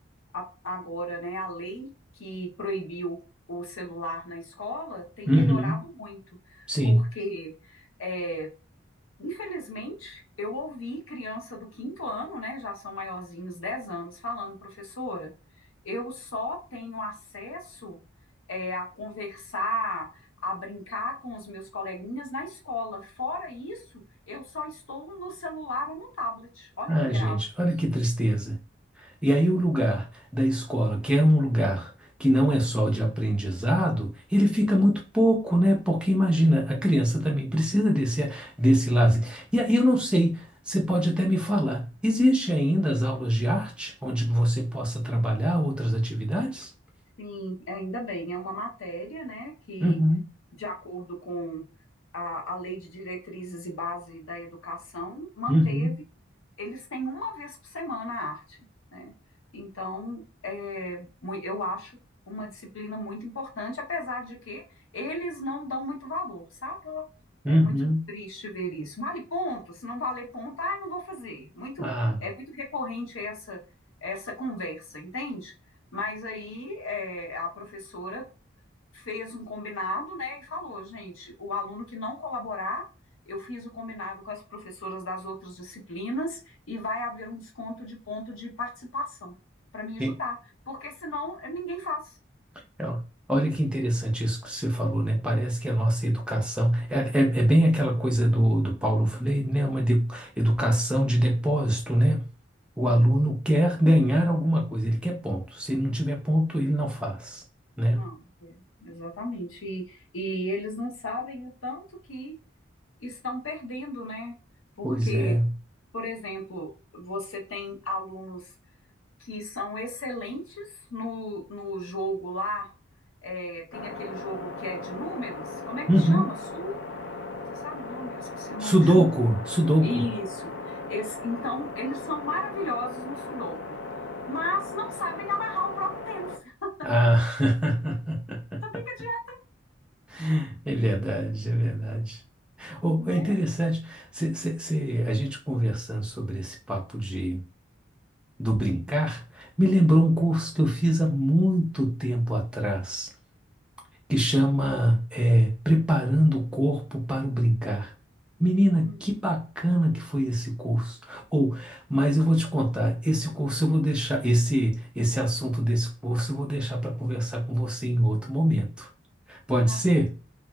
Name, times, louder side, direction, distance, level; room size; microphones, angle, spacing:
voice 1, 0.3-1.9 2.2-3.2 3.5-6.2 6.5-8.5 9.2-15.3 15.8-18.0 18.5-27.4 29.4-29.5 47.2-50.0 50.6-51.6 52.1-55.9 56.6-58.6 58.9-59.1 59.5-61.9 62.3-64.6 64.9-67.1 67.5-71.9 72.2-73.6 74.0-75.5 75.9-78.3 78.9-82.8 83.3-89.3 89.7-90.4 90.7-92.1 102.8-103.1 107.9-112.4 113.0-114.3 114.8-115.4 115.9-118.5 119.2-122.7 123.2-126.8 127.5-129.1 129.8-133.8 134.3-136.7 138.6-139.4 143.0-143.3 158.8-159.0 169.7-170.0, left 1 dB, 90° left, 0.8 m, -35 dB
voice 2, 5.3-5.8 6.7-7.1 26.9-28.6 29.2-30.1 30.3-31.9 32.2-46.7 49.8-50.2 55.5-55.9 67.4-68.1 71.8-72.2 90.0-90.1 92.8-93.0 93.3-102.2 102.8-107.4 107.8-108.1 114.8-115.5 125.9-126.3 128.6-130.0 136.8-138.6 140.1-142.2 142.6-147.4 148.4-153.1 154.1-157.9 158.4-168.9 169.3-170.1, equal, 5° right, 0.5 m, -24 dB
sound 1, 123.7-136.4, left 3 dB, 60° left, 0.4 m, -37 dB
2.9 x 2.7 x 2.2 m
head